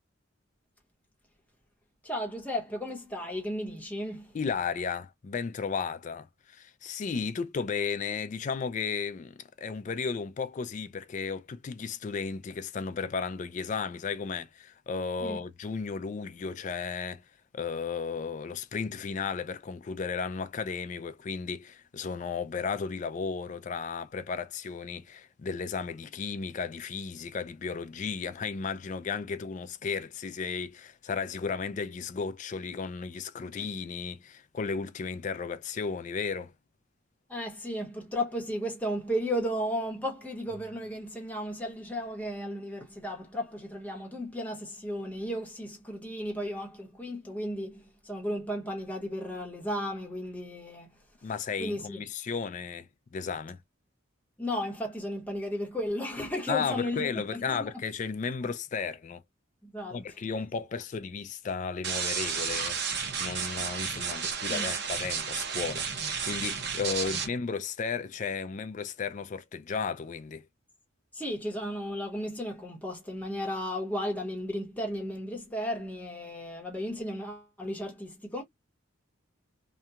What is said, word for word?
Ciao Giuseppe, come stai? Che mi dici? Ilaria, ben trovata. Sì, tutto bene. Diciamo che mh, è un periodo un po' così perché ho tutti gli studenti che stanno preparando gli esami, sai com'è? Mm. Uh, giugno-luglio c'è uh, lo sprint finale per concludere l'anno accademico e quindi sono oberato di lavoro tra preparazioni dell'esame di chimica, di fisica, di biologia, ma immagino che anche tu non scherzi, sei, sarai sicuramente agli sgoccioli con gli scrutini con le ultime interrogazioni, vero? Eh sì, purtroppo sì, questo è un periodo un po' critico per noi che insegniamo sia al liceo che all'università. Purtroppo ci troviamo tu in piena sessione, io sì, scrutini, poi ho anche un quinto, quindi sono pure un po' impanicati per l'esame, quindi, Ma sei in quindi sì. commissione d'esame? No, infatti sono impanicati per quello, perché non Ah, per sanno quello, niente. perché, ah, perché c'è il membro esterno. No, Esatto. perché io ho un po' perso di vista le nuove regole, non ho insegnato più da, da tempo a scuola. Quindi eh, il membro esterno, c'è un membro esterno sorteggiato, quindi. Sì, ci sono, la commissione è composta in maniera uguale da membri interni e membri esterni e vabbè, io insegno una- a un liceo artistico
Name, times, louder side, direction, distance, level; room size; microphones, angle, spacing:
voice 1, 2.0-4.4 15.2-15.4 37.3-51.3 51.6-52.0 54.4-57.7 58.4-58.5 59.6-60.1 64.5-64.7 67.0-67.1 71.1-78.4, equal, 10° left, 0.9 m, -34 dB
voice 2, 4.3-17.3 17.5-36.5 51.2-53.6 56.5-59.2 59.9-62.8 63.2-70.4, left 5 dB, 35° left, 0.3 m, -34 dB
sound 1, 61.8-67.3, right 6 dB, 55° right, 0.7 m, -32 dB
2.8 x 2.2 x 2.3 m
head